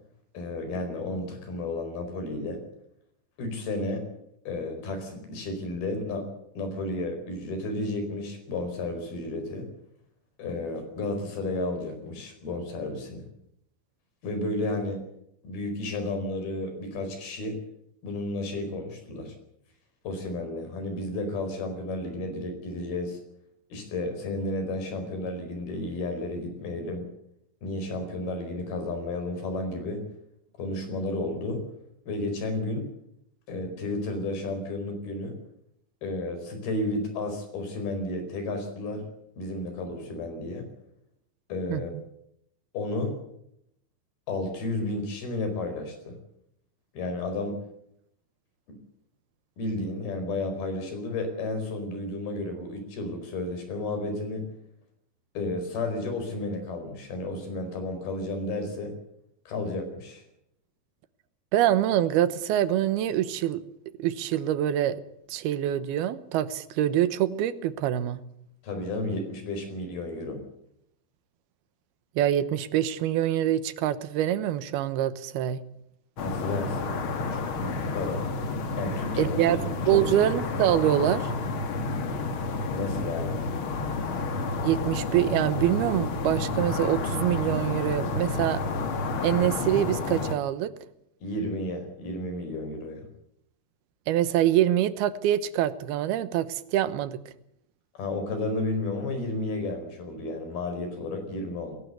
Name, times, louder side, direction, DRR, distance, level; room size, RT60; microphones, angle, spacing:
voice 1, 0.3-2.6 3.4-4.0 4.5-6.3 6.5-9.7 10.4-13.2 14.2-15.0 15.4-17.6 18.0-19.3 20.0-23.2 23.7-27.0 27.6-30.0 30.6-31.6 32.1-32.9 33.5-35.4 36.0-39.0 39.4-40.7 41.5-41.9 42.7-43.1 44.3-46.2 46.9-47.6 49.6-54.4 55.3-58.9 59.5-60.2 68.6-70.4 76.2-77.0 77.3-78.3 78.8-79.6 79.9-80.1 82.7-83.4 91.2-93.0 97.9-101.8, left 2 dB, 80° left, 6 dB, 6.6 m, -32 dB
voice 2, 41.7-42.0 61.5-63.6 64.0-65.0 65.3-68.2 72.2-75.6 79.2-79.6 79.9-81.3 84.6-88.6 89.2-90.7 94.1-97.2, right 11 dB, 90° right, 14 dB, 3.0 m, -25 dB
City skyline night wind - - Stereo Out, 76.2-90.4, left 3 dB, 50° left, 1.8 m, -30 dB
20.0 x 18.0 x 8.1 m, 0.75 s
omnidirectional pair, 4.3 m